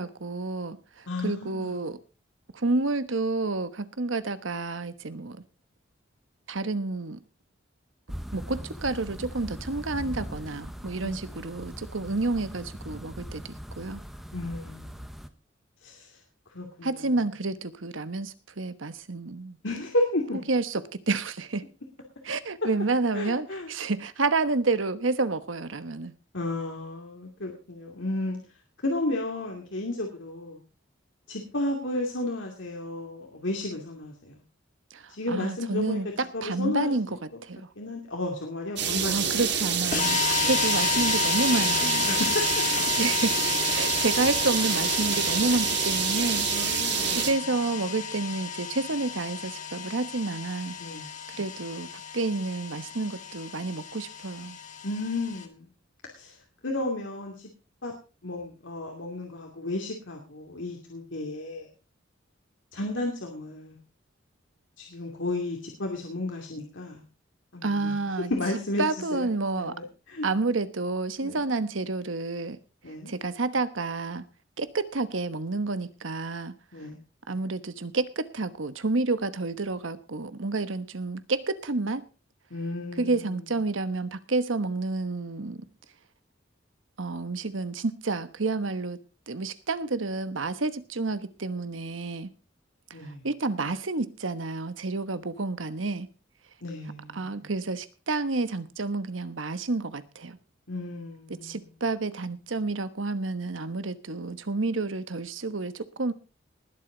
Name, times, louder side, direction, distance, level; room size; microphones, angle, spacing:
voice 1, 0.0-2.0 2.5-5.4 6.5-7.2 8.3-14.0 16.8-19.6 20.5-21.7 22.2-26.2 34.9-37.1 37.4-37.7 39.1-42.1 42.9-43.3 43.7-46.5 47.1-50.8 51.4-54.6 67.6-68.3 68.8-69.7 70.2-72.6 73.1-74.2 74.6-76.6 77.3-82.0 83.0-85.6 87.0-89.0 89.3-92.3 93.0-96.1 97.1-100.4 101.4-106.1, right 3 dB, 85° right, 1.2 m, -29 dB
voice 2, 1.1-1.8 11.1-11.4 14.3-15.2 15.8-16.2 16.5-17.2 19.6-20.4 22.6-22.7 23.1-23.7 26.3-28.4 28.8-30.6 31.3-34.4 35.1-36.0 36.3-37.2 37.8-39.5 42.1-42.8 46.5-47.3 50.8-51.1 54.8-55.7 56.0-56.4 56.6-57.5 57.8-57.9 58.2-61.7 62.7-63.8 64.8-67.0 67.5-68.8 69.1-69.3 69.5-70.3 71.2-71.5 72.8-73.1 76.7-77.0 82.5-83.5 92.9-93.3 96.6-97.5 100.7-101.8, left 2 dB, 75° left, 2.5 m, -33 dB
sound 1, 8.1-15.3, equal, ahead, 1.0 m, -40 dB
sound 2, 38.8-47.3, right 7 dB, 60° right, 2.6 m, -27 dB
sound 3, 39.9-55.4, left 7 dB, 40° left, 1.7 m, -31 dB
20.0 x 8.0 x 3.9 m
head